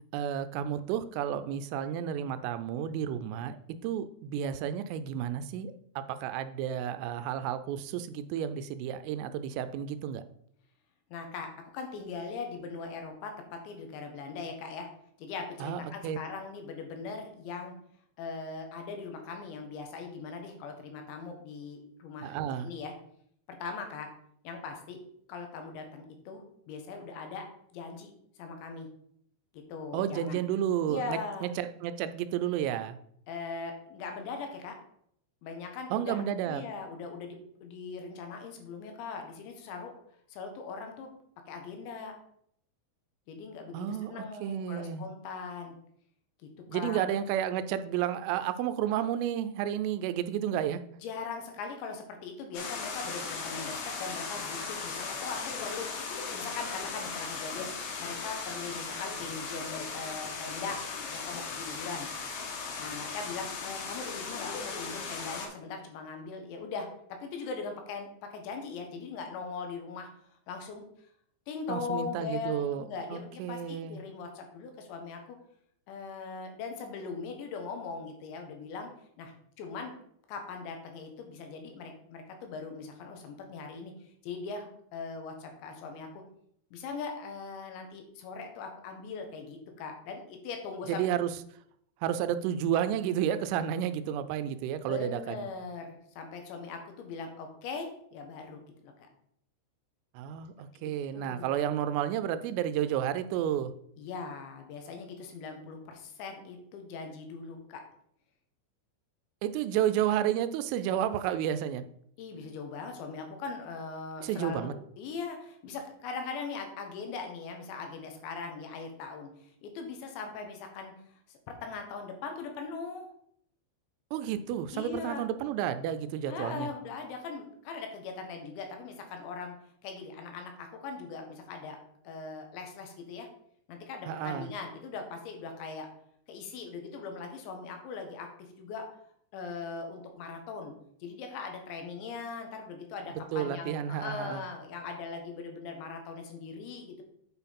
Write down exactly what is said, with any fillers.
Eee, kamu tuh kalau misalnya nerima tamu di rumah, itu biasanya kayak gimana sih? Apakah ada, eee, hal-hal khusus gitu yang disediain atau disiapin gitu nggak? Nah Kak, aku kan tinggalnya di benua Eropa, tepatnya di negara Belanda ya Kak ya. Jadi aku Oh, ceritakan oke. sekarang nih bener-bener yang, eee, ada di rumah kami yang biasanya gimana deh kalau terima tamu di rumah di Heeh. sini ya. Pertama Kak, yang pasti kalau tamu datang itu biasanya udah ada janji sama kami, gitu. Oh, Jangan janjian dulu, nge iya, nge-chat nge-chat gitu dulu ya? eee, nggak mendadak ya Kak, banyakan Oh, nggak udah mendadak? iya, udah udah di direncanain sebelumnya Kak. Di sini tuh selalu selalu tuh orang tuh pakai agenda. Jadi nggak begitu Oh, seneng oke. kalau spontan, gitu Jadi nggak ada Kak. yang kayak nge-chat bilang, eee, "Aku mau ke rumahmu nih hari ini," kayak gitu-gitu nggak ya? Jarang sekali kalau seperti itu, biasa mereka bener-bener mendesak dan mereka butuh misalkan, "Oh aku perlu," misalkan karena kan orang Brazil, mereka perlu misalkan pinjam, eee, tenda, mereka mau pergi liburan. Nah mereka bilang, eee, "Kamu di rumah nggak? Aku mau pinjam tendanya sebentar cuma ngambil," ya udah. Tapi itu juga dengan pakaian pakai janji ya, jadi nggak nongol di rumah langsung ting Langsung tong minta gitu? bel, enggak, dia dia Oke. pasti kirim WhatsApp dulu ke suami aku, eee, dan sebelumnya dia udah ngomong gitu ya, udah bilang, nah cuman kapan datangnya itu bisa jadi merek mereka tuh baru misalkan, "Oh sempet nih hari ini." Jadi dia, eee, WhatsApp ke suami aku, "Bisa nggak, eee, nanti sore tuh aku ambil?" Kayak gitu Kak, dan itu ya tunggu Jadi sampai harus harus ada tujuannya gitu ya, ke sananya gitu, ngapain gitu ya kalau dadakan? bener, sampai suami aku tuh bilang, "Oke," ya baru gitu loh Kak, Oh, seperti oke. itu. Nah, kalau yang normalnya berarti dari jauh-jauh hari tuh? Iya, biasanya gitu sembilan puluh persen itu janji dulu Kak. Itu jauh-jauh harinya tuh sejauh apa, Kak, biasanya? Ih, bisa jauh banget suami aku kan, eee, Bisa jauh selalu banget? iya, bisa kadang-kadang nih ag agenda nih ya, misal agenda sekarang di akhir tahun, itu bisa sampai misalkan se pertengahan tahun depan tuh udah penuh. Oh gitu? Sampai pertengahan Iya, tahun depan udah ada gitu heeh, jadwalnya? udah ada kan kan ada kegiatan lain juga, tapi misalkan orang kayak gini, anak-anak aku kan juga misalkan ada, eee, les-les gitu ya, nanti kan ada Heeh. pertandingan, itu udah pasti udah kayak keisi, udah gitu belum lagi suami aku lagi aktif juga, eee, untuk maraton. Jadi dia kan ada trainingnya, entar udah gitu ada Betul, kapan yang latihan, heeh heeh. heeh, yang ada lagi bener-bener maratonnya sendiri gitu.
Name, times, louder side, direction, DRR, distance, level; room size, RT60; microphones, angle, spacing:
voice 1, 0.1-3.6 3.8-10.2 15.6-16.2 22.2-22.7 29.9-33.0 35.9-36.6 43.7-45.1 46.7-50.8 71.7-74.0 90.9-91.3 92.0-95.5 100.2-103.7 109.4-111.8 114.2-114.7 124.1-126.7 134.1-134.5 143.3-144.4, right 10 dB, 90° right, 11 dB, 3.2 m, -31 dB
voice 2, 11.1-11.5 11.7-14.9 15.2-17.7 18.2-22.9 23.5-24.1 24.4-25.0 25.3-27.4 27.7-28.1 28.4-28.9 29.5-30.4 30.8-31.5 33.3-34.8 35.4-39.9 40.3-41.1 41.5-42.1 43.3-45.7 46.4-47.1 51.0-55.9 56.3-62.1 62.8-70.8 71.5-75.4 75.9-78.9 79.2-80.0 80.3-86.2 86.7-91.0 94.9-98.9 100.7-101.5 104.0-107.8 112.2-120.9 121.3-123.1 124.7-125.2 126.3-129.6 129.8-131.8 132.0-133.3 133.7-135.9 136.3-138.9 139.3-140.7 141.0-147.0, left 4 dB, 70° left, 4 dB, 3.3 m, -40 dB
sound 1, 52.5-65.5, left 5 dB, 85° left, 4.4 m, -37 dB
8.6 x 4.6 x 5.3 m, 0.69 s
omnidirectional pair, 5.7 m